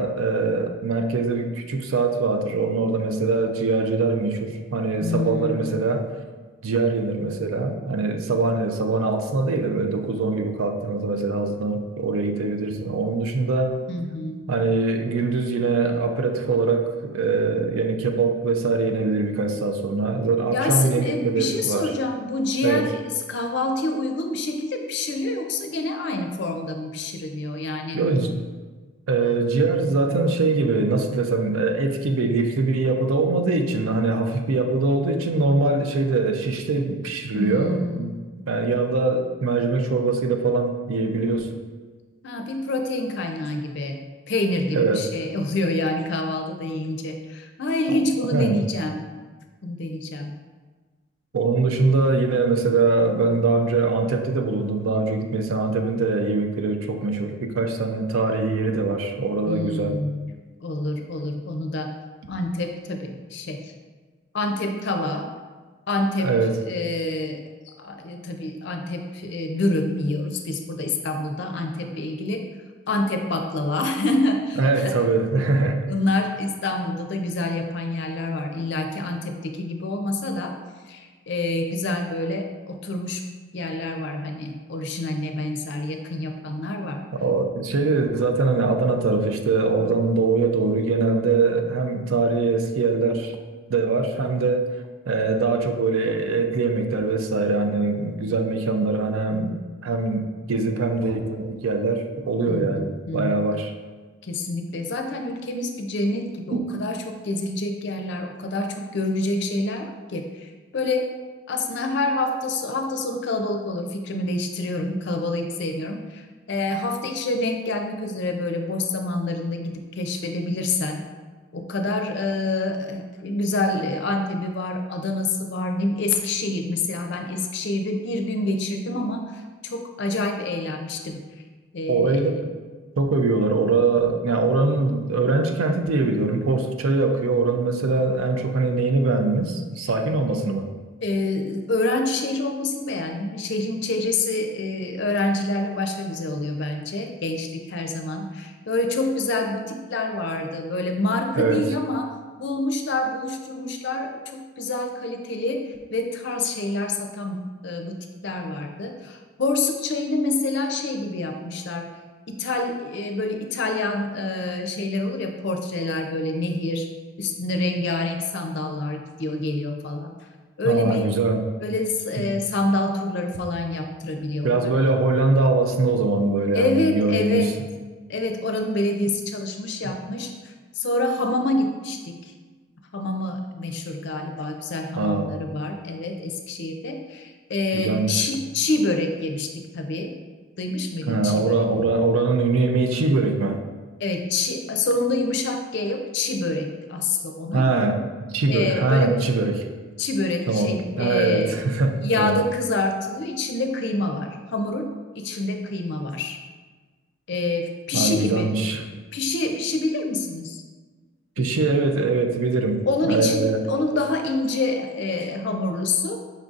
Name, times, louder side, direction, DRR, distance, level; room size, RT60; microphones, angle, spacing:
voice 1, 0.0-6.0 6.6-13.8 14.5-21.9 22.6-22.8 27.9-28.3 29.1-38.1 38.5-41.5 44.7-45.0 48.3-48.6 51.3-59.9 66.2-66.5 74.6-75.8 87.2-93.3 93.7-94.7 95.1-99.6 99.8-103.7 106.5-106.6 131.9-132.3 133.0-140.6 151.4-151.6 170.6-171.4 174.4-177.5 185.0-185.3 187.7-188.3 191.1-193.6 197.5-198.0 198.3-199.7 200.5-202.4 207.9-208.8 211.4-213.6, right 3 dB, 80° right, 6 dB, 0.5 m, -22 dB
voice 2, 5.0-5.8 13.9-14.5 20.5-28.0 37.3-38.3 42.2-49.0 49.6-50.3 59.4-60.3 60.6-61.9 62.3-63.7 64.3-65.3 65.9-66.3 66.7-72.5 72.9-74.9 75.6-80.6 80.9-83.2 83.5-87.0 102.5-103.4 104.2-111.1 111.5-121.0 121.5-131.2 131.7-132.2 141.0-161.9 162.3-166.9 167.2-170.1 170.6-171.1 171.6-174.7 176.5-177.5 178.1-182.3 182.9-190.1 190.6-191.6 194.0-197.7 198.5-199.2 200.0-201.6 202.0-206.4 207.3-208.5 209.1-210.6 211.4-211.5 212.9-216.2, left 2 dB, 55° left, 5 dB, 0.4 m, -27 dB
5.4 x 3.9 x 2.4 m, 1.4 s
head